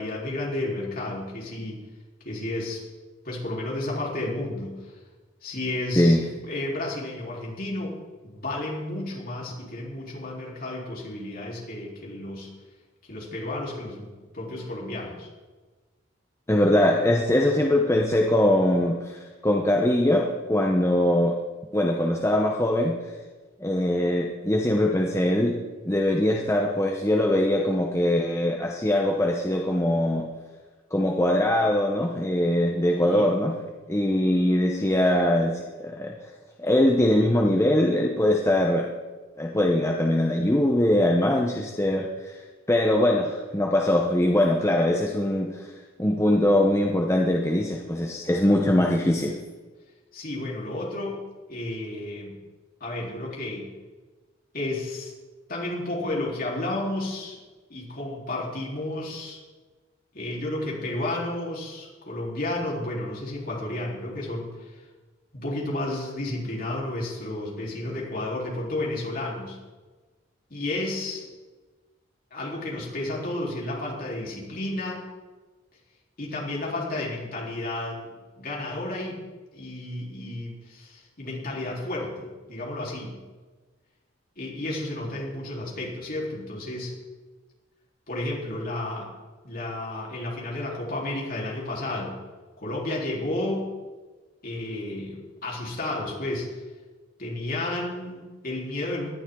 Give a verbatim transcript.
muy grande del mercado, que sí, que sí es, pues por lo menos de esa parte del mundo. Si es sí. eh, brasileño o argentino, valen mucho más y tienen mucho más mercado y posibilidades que, que, los, que los peruanos, que los propios colombianos. Es verdad, es, eso siempre pensé con, con Carrillo, cuando, bueno, cuando estaba más joven, eh, yo siempre pensé, él debería estar, pues yo lo veía como que hacía algo parecido como, como Cuadrado, ¿no? Eh, de Ecuador, ¿no? Y decía, él tiene el mismo nivel, él puede estar, él puede llegar también a la Juve, al Manchester, pero bueno, no pasó. Y bueno, claro, ese es un, un punto muy importante el que dices, pues es, es mucho más difícil. Sí, bueno, lo otro, eh, a ver, yo creo que es también un poco de lo que hablábamos y compartimos, eh, yo creo que peruanos, colombianos, bueno, no sé si ecuatorianos, creo que son un poquito más disciplinados nuestros vecinos de Ecuador, de pronto venezolanos, y es algo que nos pesa a todos, y es la falta de disciplina y también la falta de mentalidad ganadora y, y, y, y mentalidad fuerte, digámoslo así, y, y eso se nota en muchos aspectos, ¿cierto? Entonces, por ejemplo, la, la, en la final de la Copa América del año pasado, Colombia llegó eh, asustados, pues tenían el miedo del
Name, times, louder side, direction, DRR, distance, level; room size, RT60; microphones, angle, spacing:
voice 1, 0.0-1.8 2.2-2.8 3.2-5.0 5.4-6.2 6.4-8.0 8.2-12.5 13.1-14.1 14.3-15.3 33.0-33.3 50.1-51.2 51.5-52.4 52.8-53.7 54.5-55.1 55.5-57.4 57.7-59.4 60.1-64.9 65.3-69.6 70.5-71.3 72.3-75.1 76.2-79.2 79.5-83.2 84.4-86.9 88.1-89.1 89.4-92.2 92.6-93.7 94.4-96.5 97.2-99.1, left 1 dB, 45° left, -3 dB, 4.0 m, -32 dB
voice 2, 16.5-21.4 21.7-23.0 23.6-25.6 25.9-30.3 30.9-33.6 33.9-36.2 36.6-38.9 39.4-42.4 42.7-45.7 46.0-49.4, left 1 dB, 15° left, 0 dB, 0.9 m, -22 dB
18.5 x 11.5 x 3.9 m, 1.3 s
head